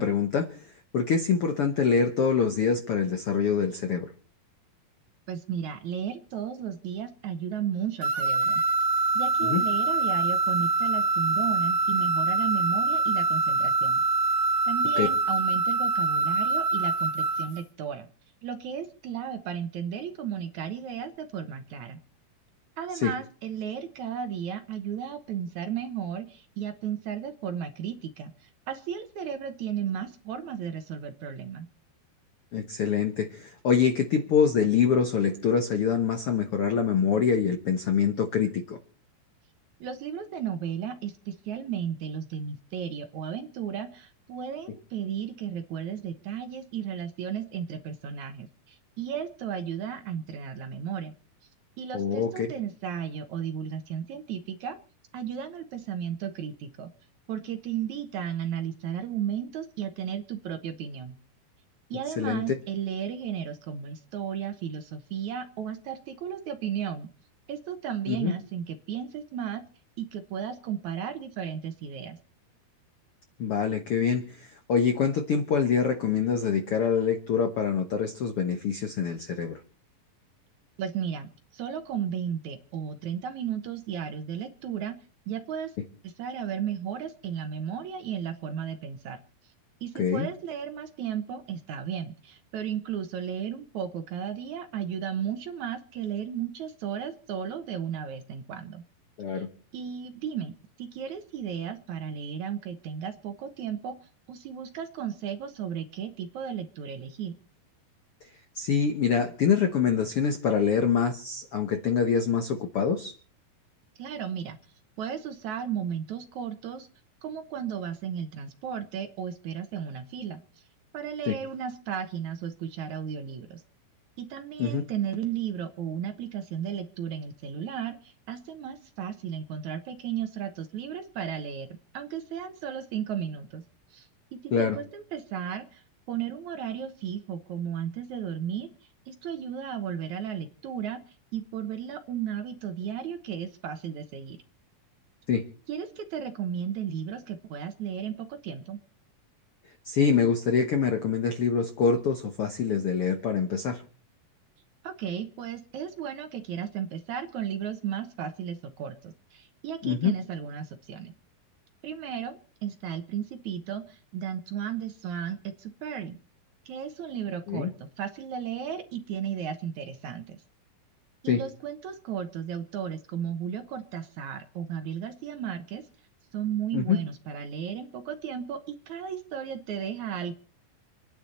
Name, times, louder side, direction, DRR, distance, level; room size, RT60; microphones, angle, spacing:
voice 1, 0.0-4.1 9.4-9.6 14.9-15.1 22.9-23.1 32.5-38.8 51.9-52.5 62.2-62.4 68.1-68.3 73.4-79.6 89.9-90.3 99.2-99.5 108.5-113.1 121.3-121.4 124.6-124.8 134.5-134.8 145.3-145.4 149.8-153.8 159.8-160.2 167.5-167.7 171.3-171.4 176.7-177.0, left 6 dB, 70° left, 6 dB, 1.4 m, -25 dB
voice 2, 5.3-8.6 9.1-14.0 14.7-18.1 18.4-22.0 22.8-31.7 39.8-51.1 51.8-54.8 55.1-56.9 57.3-61.2 61.9-67.1 67.5-69.6 70.0-72.2 80.8-85.0 85.3-85.7 86.0-89.2 89.8-98.8 99.3-99.4 99.7-107.3 114.0-114.6 115.0-116.9 117.2-120.4 120.9-123.6 124.2-131.7 131.9-133.6 133.9-138.7 139.1-141.0 141.3-144.4 145.7-148.8 154.8-161.1 161.8-166.2 166.7-170.4 171.2-175.8 176.3-180.3, right 8 dB, 65° right, 8 dB, 2.1 m, -34 dB
sound 1, 8.0-17.6, right 3 dB, 40° right, 1.9 m, -25 dB
27.5 x 10.5 x 4.3 m, 0.40 s
omnidirectional pair, 4.2 m